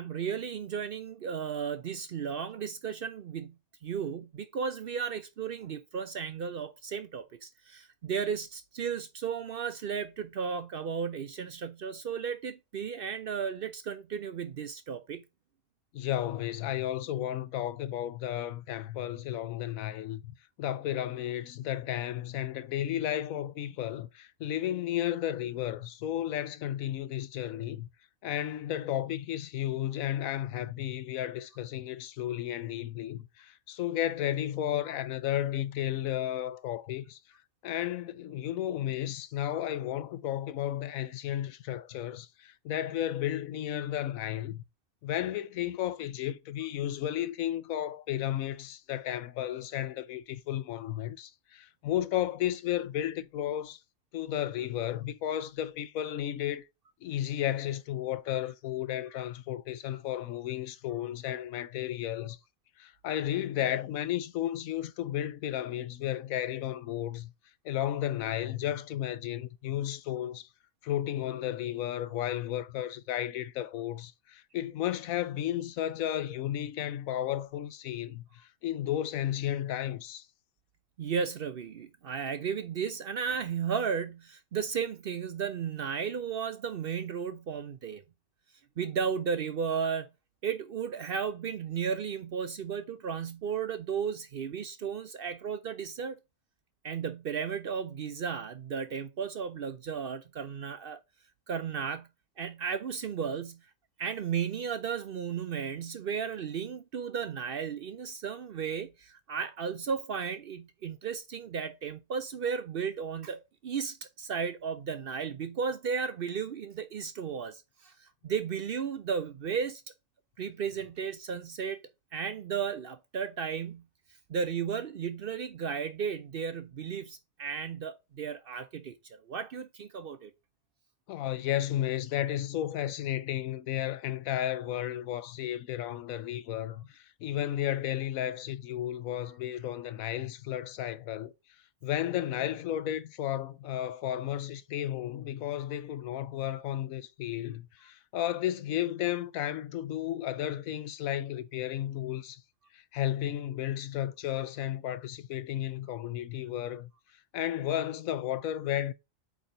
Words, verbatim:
Really enjoying uh, this long discussion with you because we are exploring different angles of same topics. There is still so much left to talk about Asian structure, so let it be, and uh, let's continue with this topic. Yeah, always. I also want to talk about the temples along the Nile, the pyramids, the dams, and the daily life of people living near the river. So let's continue this journey. And the topic is huge, and I'm happy we are discussing it slowly and deeply. So get ready for another detailed uh, topics. And you know, Umesh, now I want to talk about the ancient structures that were built near the Nile. When we think of Egypt, we usually think of pyramids, the temples, and the beautiful monuments. Most of these were built close to the river because the people needed easy access to water, food, and transportation for moving stones and materials. I read that many stones used to build pyramids were carried on boats along the Nile. Just imagine huge stones floating on the river while workers guided the boats. It must have been such a unique and powerful scene in those ancient times. Yes, Ravi, I agree with this, and I heard the same things. The Nile was the main road from them. Without the river, it would have been nearly impossible to transport those heavy stones across the desert. And the Pyramid of Giza, the temples of Luxor, Karna- uh, Karnak, and Abu Simbels, and many other monuments were linked to the Nile in some way. I also find it interesting that temples were built on the east side of the Nile because they are believed in the east was. They believe the west represented sunset and the laughter time. The river literally guided their beliefs and the- their architecture. What do you think about it? Uh, yes, Umesh, that is so fascinating. Their entire world was shaped around the river. Even their daily life schedule was based on the Nile's flood cycle. When the Nile flooded, for uh, farmers stay home because they could not work on this field. Uh, this gave them time to do other things like repairing tools, helping build structures, and participating in community work. And once the water went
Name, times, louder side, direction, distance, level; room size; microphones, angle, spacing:
voice 1, 0.0-3.6 3.8-15.2 81.0-88.0 88.8-90.1 90.4-96.2 96.8-101.0 101.5-102.1 102.4-103.6 104.0-119.8 120.4-121.8 122.1-123.8 124.3-128.9 129.3-130.3, right 7 dB, 60° right, 0.6 m, -34 dB
voice 2, 15.9-27.9 28.2-37.2 37.6-44.6 45.0-53.8 54.1-56.7 57.0-62.4 62.8-67.3 67.6-70.5 70.8-80.3 131.1-141.3 141.8-152.4 152.7-156.9 157.3-158.9, left 12 dB, 90° left, 1.0 m, -33 dB
8.3 x 3.5 x 3.8 m
omnidirectional pair, 1.4 m